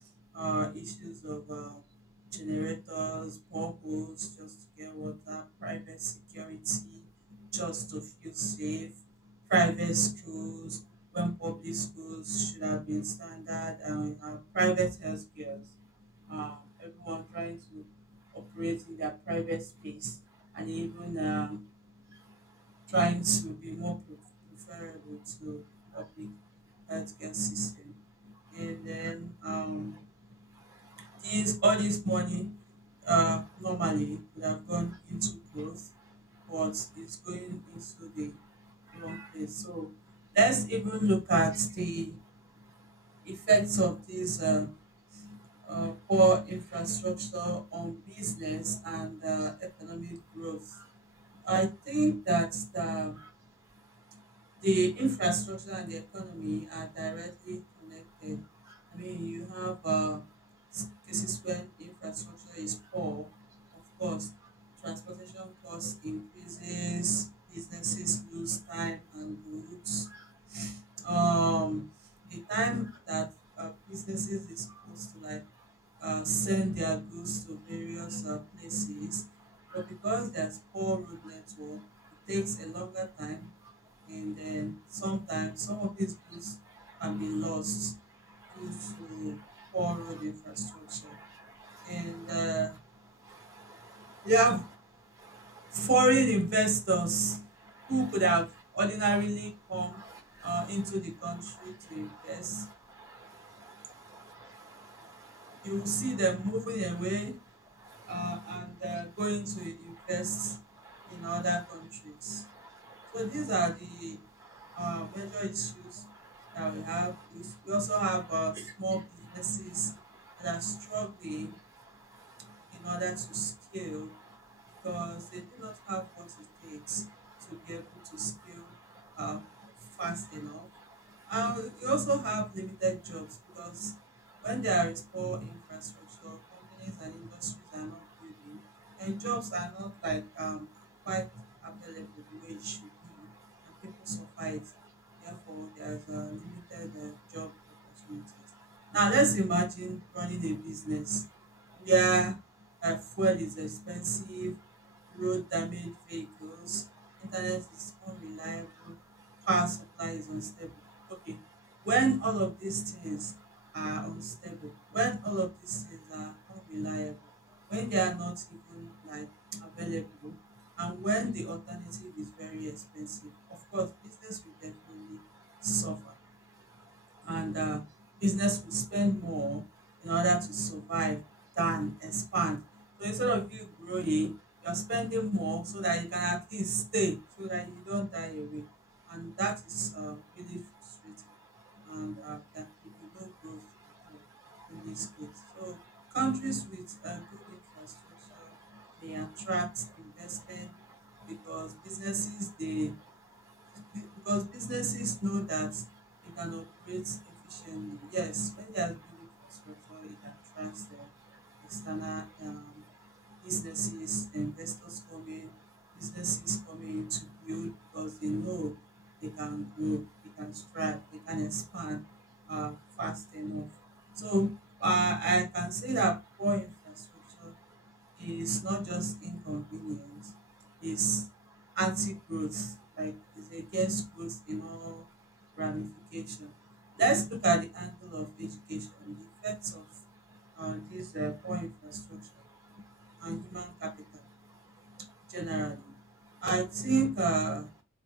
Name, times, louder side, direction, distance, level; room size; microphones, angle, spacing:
voice 1, 0.3-1.8 2.3-7.0 7.4-8.9 9.5-10.8 11.1-15.7 16.3-17.8 18.3-20.2 20.5-21.6 22.9-24.2 24.7-25.6 25.9-26.3 26.9-27.9 28.2-29.9 31.0-32.5 33.0-35.9 36.5-38.4 38.9-39.9 40.3-42.2 43.2-44.7 45.1-50.8 51.4-53.2 54.1-54.2 54.6-58.4 58.9-60.2 60.7-63.3 64.0-64.3 64.8-70.1 70.5-71.8 72.3-73.3 73.6-75.4 76.0-79.2 79.7-81.8 82.3-83.5 84.1-86.6 87.0-87.9 88.5-89.4 89.7-91.2 91.8-92.8 94.2-94.6 95.7-97.5 97.9-98.5 98.7-100.0 100.4-102.7 105.6-107.4 108.0-110.6 111.1-112.4 113.1-114.2 114.8-116.1 116.5-119.9 120.4-121.5 122.7-124.1 124.8-126.3 126.6-127.1 127.5-128.7 129.2-129.4 130.0-130.7 131.3-133.3 133.5-133.9 134.4-138.6 139.0-140.7 141.0-142.9 143.2-143.3 143.8-144.6 145.2-147.5 148.0-148.3 148.9-151.2 151.8-152.3 152.8-154.5 155.1-156.8 157.2-158.9 159.5-160.7 161.1-161.4 161.8-163.4 163.7-167.2 167.7-170.4 170.8-173.9 174.2-175.2 175.6-176.1 177.2-177.8 178.2-179.6 180.0-181.2 181.6-182.6 183.0-184.3 184.6-188.6 189.1-190.6 191.0-191.1 191.9-193.6 194.1-194.2 194.7-195.8 196.1-197.9 198.4-198.5 199.0-200.7 201.2-202.9 203.9-205.8 206.2-207.2 207.5-211.1 211.7-212.8 213.4-215.5 216.0-218.7 219.2-220.0 220.4-222.0 222.5-223.7 224.1-224.5 224.8-227.1 227.4-227.5 228.2-230.3 230.8-231.3 231.8-235.0 235.6-236.5 237.0-239.8 240.6-242.3 243.2-243.9 245.0-245.9 246.4-247.7, right 2 dB, 50° right, 0.7 m, -33 dB
voice 2, 30.5-31.3 35.6-35.7 36.3-36.5 38.9-39.4 42.7-42.8 43.1-43.3 45.3-45.7 48.7-48.8 50.7-50.9 51.2-51.4 53.2-53.3 53.9-54.7 58.2-58.3 58.6-58.8 59.1-59.2 61.1-61.2 62.8-62.9 63.6-63.7 68.6-68.8 70.0-70.3 72.4-72.5 73.9-74.1 74.7-75.0 75.5-75.7 77.5-78.2 79.0-79.2 79.5-79.8 81.6-82.3 83.6-83.7 84.0-84.2 86.6-87.5 88.1-90.2 90.6-92.4 93.1-94.3 95.1-95.9 97.6-97.9 99.9-100.9 101.5-106.2 107.8-108.6 108.9-109.0 109.9-110.1 110.5-111.5 112.1-113.5 114.2-115.4 116.0-117.0 117.5-117.7 119.3-120.6 121.5-122.9 123.6-124.9 125.3-125.9 126.4-131.3 133.4-134.5 135.8-139.1 141.0-141.1 141.8-144.4 145.0-149.0 150.2-150.4 151.5-151.9 154.2-154.4 155.0-155.2 156.2-157.3 158.1-159.5 160.3-160.4 160.8-161.9 163.6-163.8 164.5-165.0 165.9-166.7 167.5-167.7 168.8-169.9 170.5-170.8 171.9-172.0 172.4-173.7 174.4-175.9 176.4-177.3 189.0-189.4 190.1-196.2 197.0-199.5 200.1-202.1 203.4-204.3 206.2-208.2 209.3-211.9 212.7-214.3 215.0-216.5 219.3-219.4 219.7-219.8 220.5-220.6 223.7-223.8 224.1-224.3 227.1-228.1 230.4-230.9 231.5-231.8 236.8-237.0 239.3-239.4 240.3-240.6 242.3-243.3 244.5-245.2 246.2-246.4, right 3 dB, 15° right, 0.8 m, -56 dB
4.2 x 2.8 x 3.0 m
head